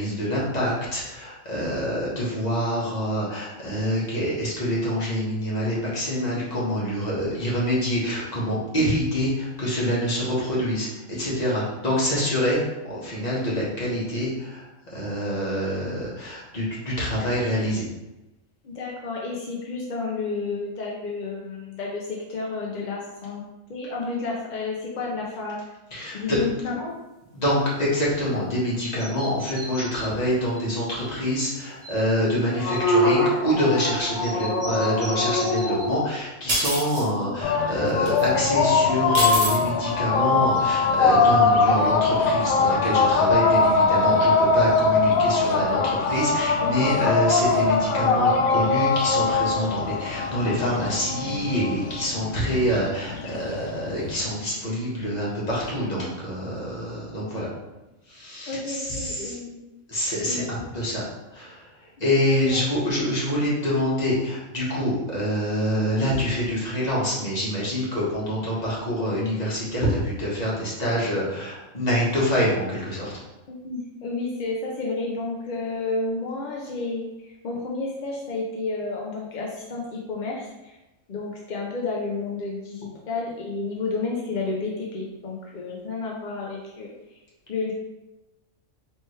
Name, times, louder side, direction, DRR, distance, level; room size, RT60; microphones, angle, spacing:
voice 1, 0.0-17.9 25.9-26.4 27.3-57.5 58.1-59.4 59.9-61.0 61.3-73.1, equal, 30° left, -6 dB, 1.3 m, -26 dB
voice 2, 18.6-23.4 23.7-25.6 26.1-26.9 37.1-37.4 46.6-47.0 58.5-59.6 60.3-60.4 62.2-62.6 73.5-80.8 81.1-86.9 87.5-87.7, left 3 dB, 55° left, -2 dB, 0.5 m, -31 dB
sound 1, 28.8-30.1 30.6-30.7 31.0-31.1 31.4-31.5 31.8-31.9 32.3-36.0, left 1 dB, 25° right, 1.1 m, -25 dB
sound 2, 36.5-37.0 38.1-38.2 39.1-39.6, right 1 dB, 60° right, 1.5 m, -25 dB
sound 3, 37.4-54.2, left 4 dB, 80° left, 1.0 m, -22 dB
4.3 x 3.3 x 3.2 m, 1.0 s
omnidirectional pair, 1.4 m